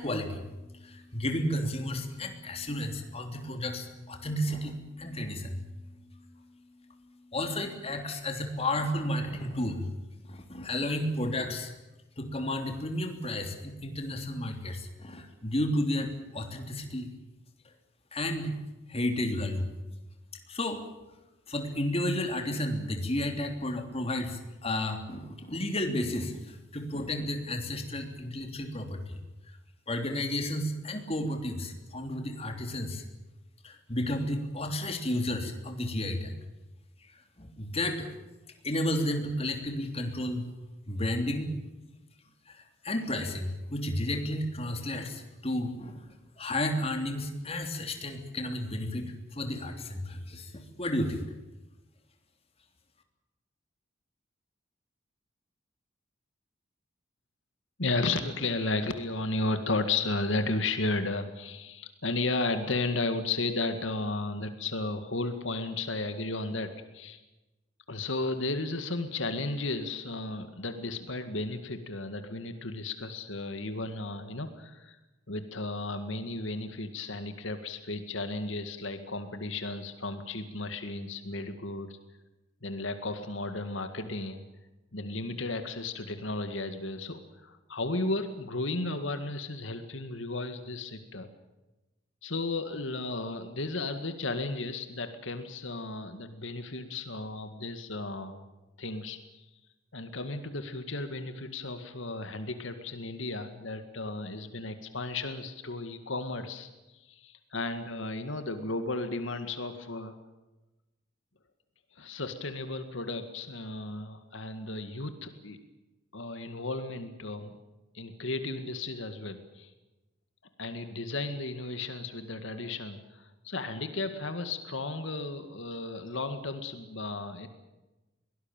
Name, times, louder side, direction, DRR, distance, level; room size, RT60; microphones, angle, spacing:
voice 1, 0.0-6.5 7.3-9.9 10.3-11.7 12.2-17.1 18.1-18.6 18.9-19.6 20.5-20.8 21.5-29.2 29.9-33.0 33.6-36.3 37.0-37.1 37.4-38.1 38.6-40.5 40.9-41.5 42.5-46.0 46.4-51.2, left 1 dB, 30° left, 5 dB, 3.2 m, -32 dB
voice 2, 57.8-67.2 67.9-75.0 75.3-82.0 82.6-84.4 84.9-91.3 92.2-98.4 98.8-99.5 99.9-110.1 111.9-115.6 116.1-117.6 117.9-119.7 120.6-127.5, left 2 dB, 80° left, 8 dB, 2.0 m, -34 dB
23.0 x 18.5 x 9.0 m, 1.0 s
head